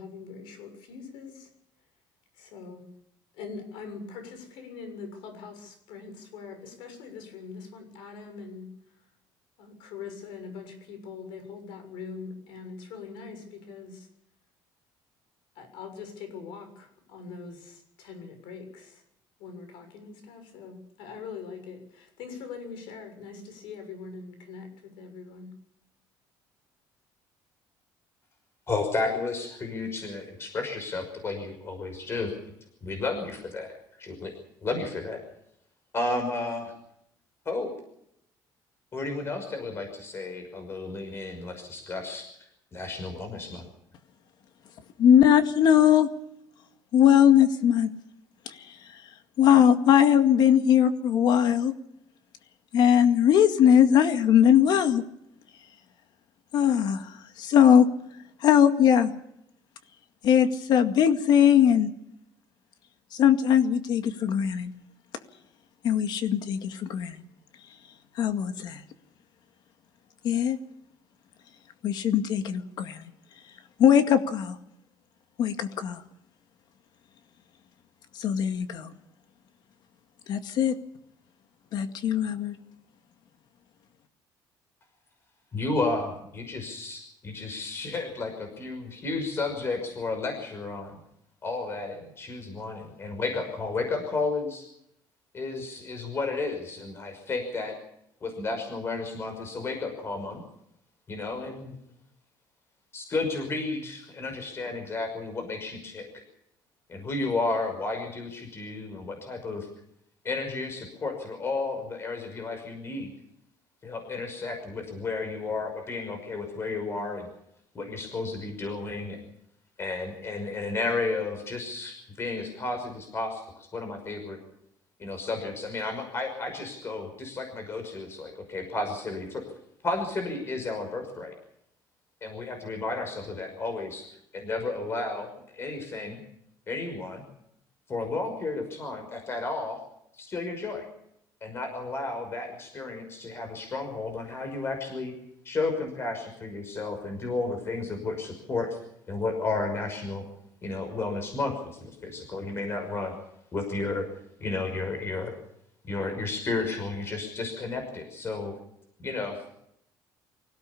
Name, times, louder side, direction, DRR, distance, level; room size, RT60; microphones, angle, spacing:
voice 1, 0.0-1.5 2.4-2.9 3.3-8.7 9.6-14.1 15.5-19.0 19.4-25.5, left 5 dB, 90° left, 7 dB, 6.9 m, -42 dB
voice 2, 28.7-32.3 32.8-34.3 34.6-35.2 35.9-36.7 37.5-37.7 38.9-42.3 42.7-43.7 85.5-91.0 91.4-94.7 95.3-97.7 98.2-100.4 101.1-101.8 102.9-106.2 106.9-109.7 110.2-113.1 113.8-117.3 117.7-119.2 119.8-124.4 125.0-129.4 129.8-131.3 132.2-134.1 134.3-135.3 135.5-136.2 136.7-137.2 137.9-139.8 140.1-140.9 141.4-145.1 145.4-148.8 149.1-150.2 150.6-153.1 153.5-154.1 154.4-155.3 155.9-158.5 159.0-159.4, left 3 dB, 30° left, 5 dB, 5.9 m, -32 dB
voice 3, 45.0-46.1 46.9-47.9 49.4-51.7 52.7-55.0 56.5-57.1 57.4-57.9 58.4-59.1 60.2-61.9 63.2-64.7 65.8-67.2 68.2-68.8 70.2-70.6 71.8-73.1 73.8-74.6 75.4-76.0 78.2-78.9 80.3-80.7 81.7-82.5, left 9 dB, 60° left, 8 dB, 2.1 m, -20 dB
24.5 x 17.0 x 7.2 m, 0.75 s
cardioid pair, 140°, 8 cm